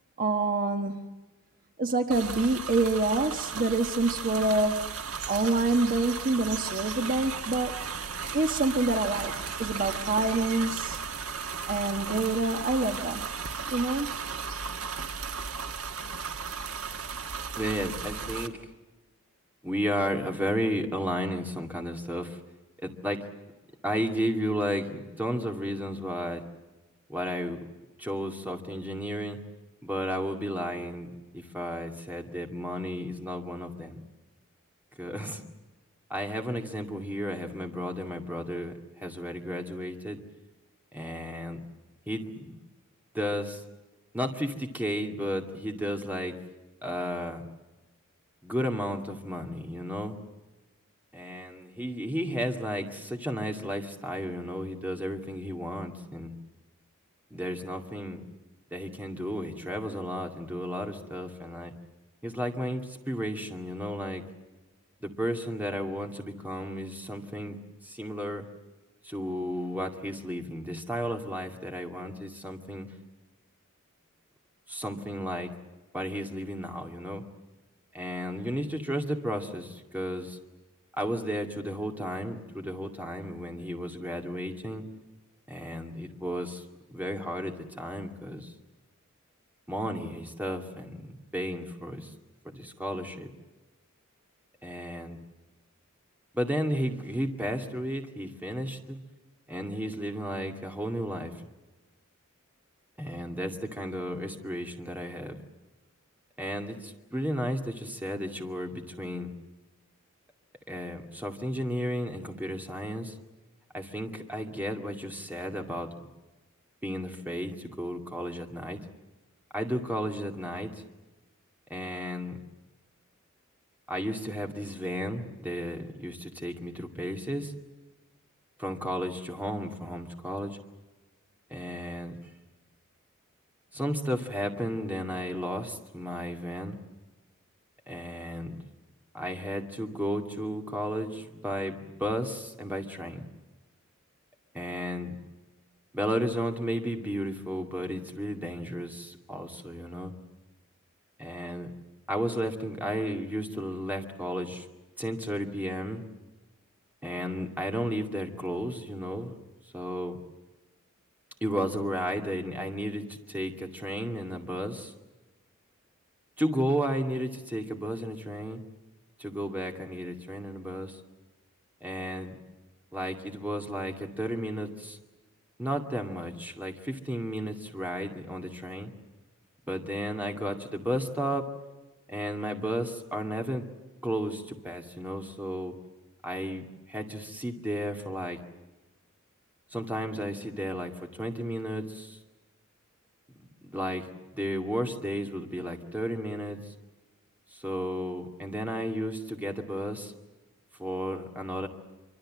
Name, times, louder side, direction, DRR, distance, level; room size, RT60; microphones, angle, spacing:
voice 1, 0.2-1.1 1.8-4.9 5.3-7.8 8.3-11.0 11.7-13.2 13.7-14.1, right 2 dB, 40° right, 6 dB, 1.3 m, -26 dB
sound 1, 2.1-18.5, right 6 dB, 75° right, 1.6 m, -36 dB
voice 2, 17.5-18.6 19.6-22.4 22.8-23.2 23.8-26.4 27.1-27.7 28.0-29.4 29.8-34.0 35.0-35.4 36.1-40.2 40.9-41.6 42.1-42.5 43.1-43.6 44.1-46.4 46.8-47.4 48.4-50.2 51.1-56.3 57.3-58.2 58.7-61.7 62.2-64.2 65.0-67.6 67.8-68.5 69.0-72.9 74.7-75.5 75.9-77.2 77.9-80.4 81.0-84.8 85.5-86.6 86.9-88.5 89.7-92.1 92.4-93.3 94.6-95.2 96.3-99.0 99.5-101.3 103.0-105.4 106.4-109.3 110.7-113.1 113.7-116.1 116.8-118.8 119.5-120.8 121.7-122.4 123.9-127.5 128.6-130.6 131.5-132.2 133.7-136.8 137.9-138.6 139.1-143.2 144.5-145.1 145.9-150.1 151.2-151.7 152.1-154.7 155.0-156.0 157.0-159.4 159.7-160.2 161.4-164.9 166.4-168.6 169.2-171.0 171.8-172.3 172.9-175.0 175.6-178.9 179.7-181.5 182.1-183.7 184.0-185.8 186.2-188.4 189.7-192.2 193.4-196.6 197.5-200.1 200.8-201.7, equal, 10° right, 3 dB, 2.3 m, -33 dB
25.5 x 25.0 x 7.7 m, 1.1 s
head